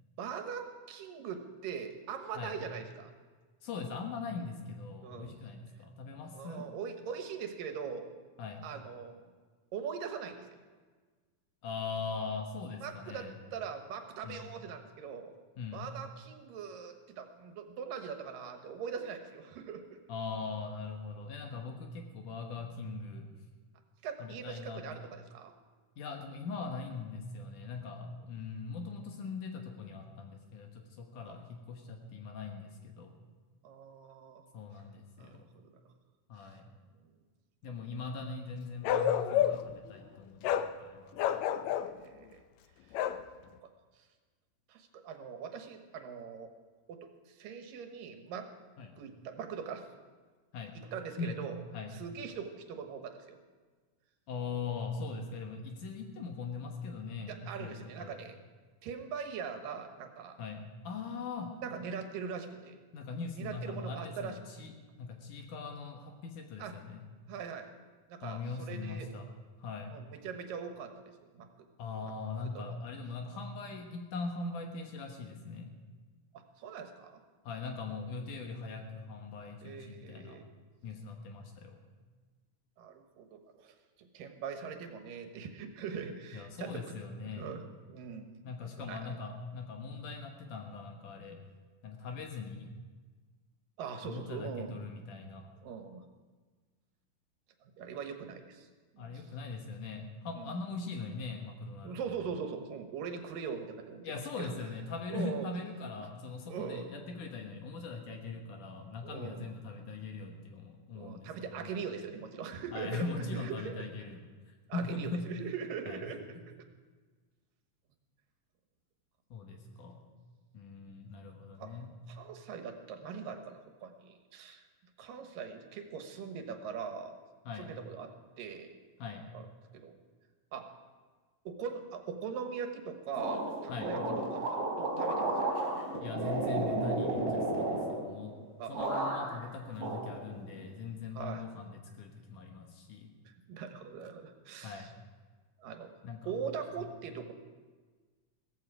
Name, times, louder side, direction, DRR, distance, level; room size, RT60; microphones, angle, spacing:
voice 1, 0.2-3.1 5.0-5.4 6.3-8.1 8.6-9.3 9.7-10.6 12.8-15.3 15.7-19.8 24.0-25.5 31.2-31.4 33.6-34.4 35.2-35.7 36.4-36.6 37.0-37.1 41.7-42.4 42.9-43.0 43.4-43.5 44.0-44.1 44.7-46.5 46.9-48.5 49.0-49.9 50.9-51.6 51.9-53.4 57.3-58.4 58.8-60.4 61.6-62.8 63.4-64.4 66.6-66.8 67.3-67.7 68.1-69.1 69.9-71.0 71.3-71.7 72.4-72.8 76.3-77.2 77.9-78.0 79.6-80.5 82.8-87.0 87.2-88.3 88.6-89.1 93.8-94.8 95.6-96.1 97.6-98.7 98.9-99.2 100.4-100.6 101.8-104.6 105.1-105.5 106.0-106.1 106.5-106.9 109.0-109.5 110.9-113.1 113.4-113.9 114.7-116.5 121.6-121.7 122.1-124.7 125.0-127.2 127.6-128.8 129.3-129.5 129.7-130.0 130.5-130.7 131.5-134.0 134.3-135.7 138.6-138.8 141.2-141.5 143.2-144.9 145.6-145.9 146.3-147.3, right 6 dB, 80° right, 6 dB, 2.7 m, -41 dB
voice 2, 3.6-6.7 8.4-8.7 11.6-13.3 14.2-14.4 15.6-15.9 20.1-23.3 24.2-25.0 26.0-33.1 34.5-35.5 36.3-36.6 37.6-41.5 48.8-49.0 50.5-50.7 51.2-51.5 51.7-51.9 54.3-58.2 60.4-61.6 62.9-67.1 68.2-69.3 69.6-69.9 71.8-75.7 77.4-80.4 80.8-81.8 86.3-87.5 88.4-91.4 91.8-92.7 94.0-95.5 99.0-102.1 104.0-111.3 111.6-111.7 112.7-115.3 115.9-116.1 119.3-120.0 120.5-121.9 127.5-127.7 129.0-129.3 133.7-134.0 136.0-138.3 138.7-143.1 144.6-144.9 146.0-146.3 146.8-146.9, left 4 dB, 70° left, 3 dB, 2.6 m, -41 dB
Bark, 38.8-39.7 40.4-40.7 41.2-41.9 42.9-43.2, left 10 dB, 85° left, 1.6 m, -29 dB
sound 1, 133.1-138.4 138.7-139.5 139.8-140.7, right 2 dB, 25° right, 4.7 m, -33 dB
16.5 x 14.5 x 4.9 m, 1.4 s
omnidirectional pair, 4.0 m